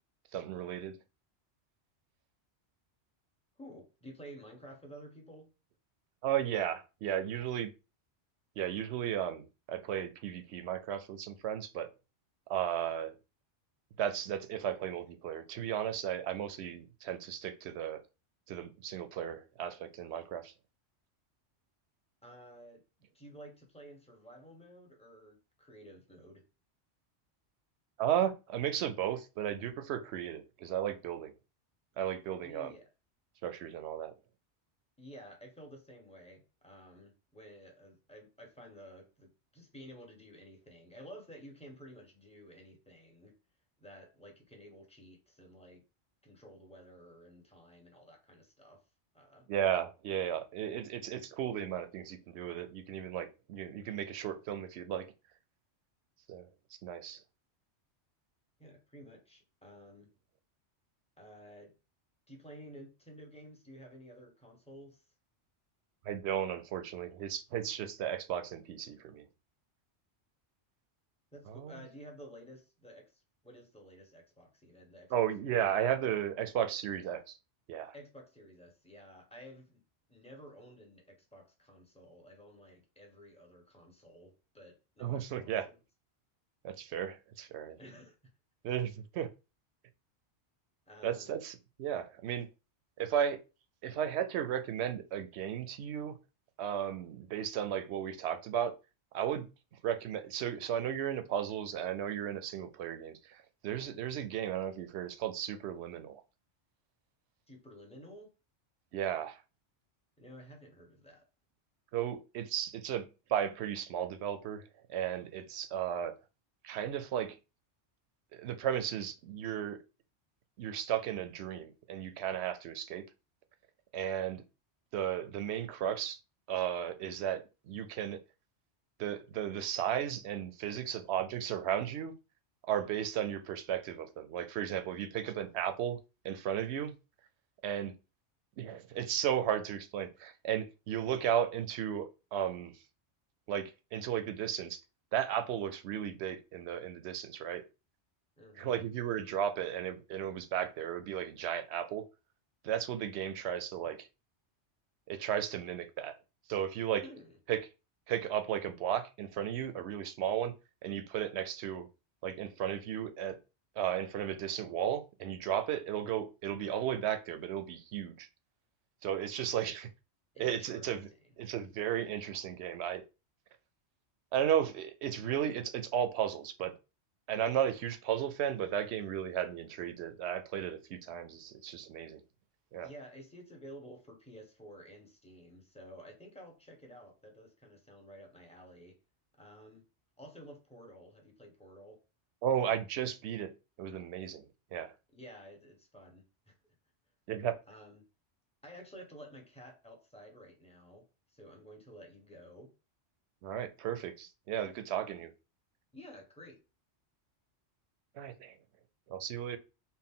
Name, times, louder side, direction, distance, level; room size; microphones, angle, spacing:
voice 1, 0.3-1.0 6.2-7.7 8.6-11.9 12.5-13.1 14.0-18.0 18.5-20.5 28.0-31.3 32.0-32.7 33.4-34.1 49.5-55.1 56.3-56.5 56.8-57.2 66.1-69.3 71.5-71.8 75.1-77.4 77.7-77.9 85.0-85.7 86.6-87.8 88.6-89.3 91.0-92.5 93.0-93.4 93.8-96.2 96.6-98.7 99.1-99.5 99.8-106.2 108.9-109.4 111.9-114.6 114.9-116.2 116.6-117.4 118.3-119.8 120.6-123.0 123.9-124.4 124.9-126.2 126.5-128.2 129.0-132.1 132.7-136.0 136.2-136.9 137.6-137.9 138.6-142.7 143.5-144.8 145.1-147.6 148.6-152.0 152.6-154.1 155.1-156.2 156.5-157.1 157.5-157.6 158.1-160.5 160.8-161.9 162.2-163.4 163.8-168.3 169.0-169.9 170.4-171.1 171.4-173.0 174.3-176.7 177.3-182.2 182.7-182.9 192.4-193.5 193.8-194.5 194.7-194.9 197.3-197.5 203.4-205.3 208.2-208.6 209.1-209.6, right 10 dB, 75° right, 0.8 m, -34 dB
voice 2, 3.6-5.5 22.2-22.8 23.1-26.4 32.4-32.9 35.0-43.3 43.8-45.8 46.2-48.8 49.1-49.4 58.6-60.1 61.2-61.7 62.3-65.0 71.3-75.8 77.9-79.8 80.1-85.8 87.8-88.1 90.9-91.4 107.5-108.3 110.2-111.2 148.4-148.8 157.0-157.4 170.3-170.9 171.2-171.3 182.8-188.9 189.3-189.8 190.2-192.0 195.1-196.5 197.7-198.0 198.6-201.0 201.3-202.7 205.9-206.6, equal, 5° left, 0.8 m, -53 dB
4.1 x 2.2 x 3.6 m
omnidirectional pair, 1.2 m